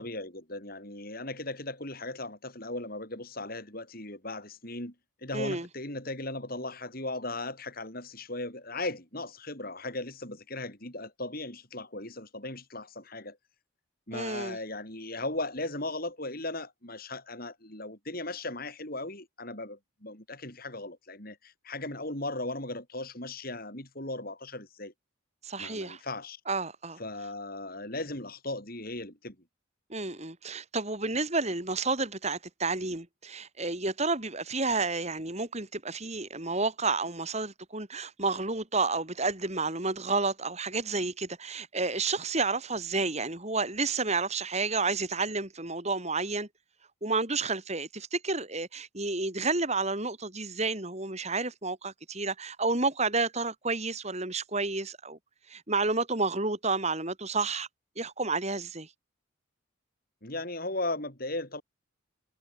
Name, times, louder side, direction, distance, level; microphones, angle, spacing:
voice 1, 0.0-4.9 5.2-13.4 14.1-24.9 25.6-26.4 27.0-29.4 60.2-61.6, left 2 dB, 45° left, 7.2 m, -37 dB
voice 2, 5.3-5.7 14.1-14.6 25.4-26.0 26.5-27.0 29.9-46.5 47.0-55.2 55.5-57.7 57.9-58.9, right 3 dB, 30° right, 3.4 m, -30 dB
head